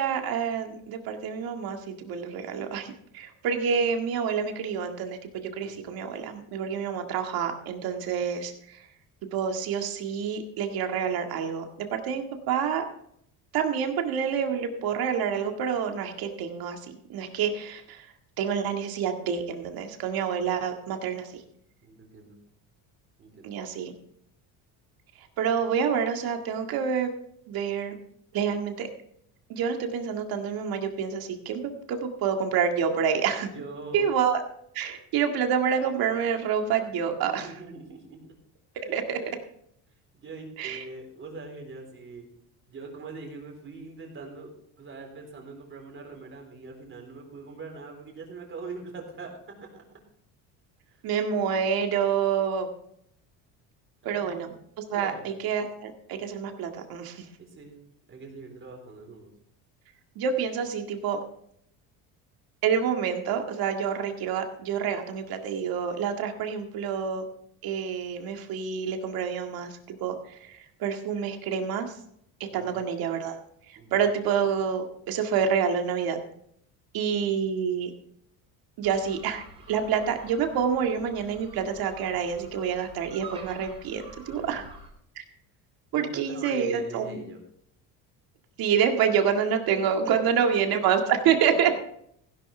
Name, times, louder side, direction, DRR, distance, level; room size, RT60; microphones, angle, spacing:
voice 1, 0.0-8.8 9.3-12.9 13.5-16.8 17.1-18.1 18.4-21.4 23.4-23.9 25.4-27.1 27.5-28.0 28.3-28.9 29.5-31.6 31.9-33.5 33.9-34.4 34.7-37.5 38.9-39.2 40.6-40.8 51.0-52.7 54.1-57.3 60.2-61.2 62.6-67.2 67.6-71.9 72.5-73.4 73.7-76.2 76.9-77.9 78.8-84.6 85.2-85.3 85.9-87.2 88.6-91.7, right 7 dB, 60° right, 4 dB, 2.0 m, -27 dB
voice 2, 21.8-22.4 23.2-23.5 33.5-34.1 37.2-38.2 38.7-38.9 40.1-42.3 42.7-44.5 44.8-49.3 49.6-49.8 50.9-51.0 54.0-54.5 54.9-55.4 57.4-57.8 58.1-59.3 72.5-72.8 73.8-74.0 84.3-84.7 85.9-87.4 90.0-90.2 91.6-91.7, right 3 dB, 30° right, 2 dB, 3.8 m, -42 dB
sound 1, 78.8-84.9, right 3 dB, 15° right, 2.6 m, -48 dB
16.0 x 11.0 x 3.3 m, 0.70 s
cardioid pair, 140°, 40 cm